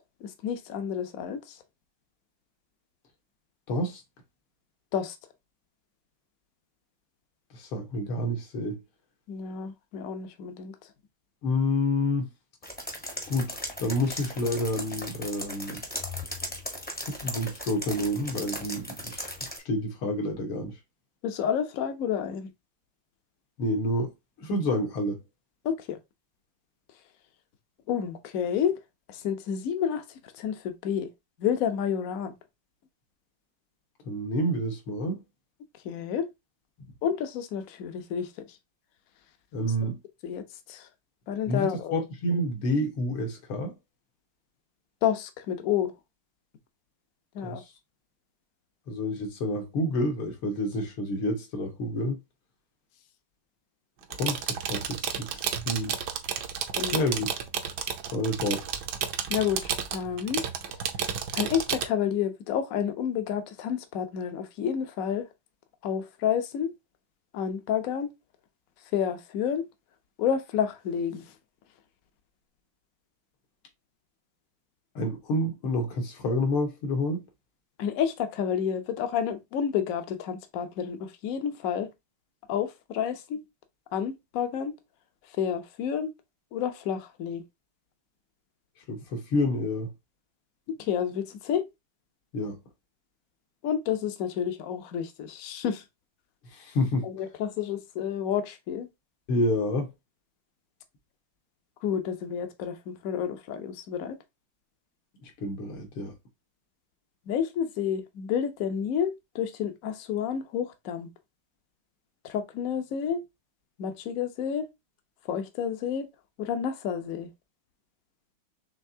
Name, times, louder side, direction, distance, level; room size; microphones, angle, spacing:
voice 1, 0.2-1.6 4.9-5.2 9.3-10.7 21.2-22.5 25.6-26.0 27.9-28.8 29.1-30.0 30.3-31.1 31.4-32.3 35.8-36.3 37.0-38.3 40.2-40.4 40.7-40.9 41.3-42.0 45.0-45.9 47.3-47.6 56.8-57.0 59.3-60.4 61.3-65.3 65.8-66.7 67.3-68.1 68.9-69.7 70.2-71.3 77.8-81.9 82.5-83.4 83.9-84.7 85.4-86.1 86.5-87.4 90.8-91.6 93.6-95.8 97.0-98.9 101.8-104.2 107.3-111.1 112.2-113.2 113.8-114.6 115.3-116.1 116.4-117.3, left 8 dB, 60° left, 0.9 m, -30 dB
voice 2, 3.7-4.0 7.5-8.8 11.4-12.3 13.3-15.8 17.0-19.3 19.7-20.8 23.6-24.1 24.4-25.2 34.0-35.2 39.5-40.0 41.5-43.8 47.4-47.6 48.9-52.2 54.1-56.0 56.9-57.3 58.1-58.7 75.0-77.2 88.9-89.9 92.3-92.6 96.4-97.1 99.3-99.9 105.2-106.1, left 1 dB, 80° left, 2.2 m, -29 dB
sound 1, 12.6-19.6, left 1 dB, 10° left, 0.5 m, -37 dB
sound 2, 54.0-61.8, right 8 dB, 65° right, 1.1 m, -31 dB
5.7 x 3.4 x 2.7 m
omnidirectional pair, 2.4 m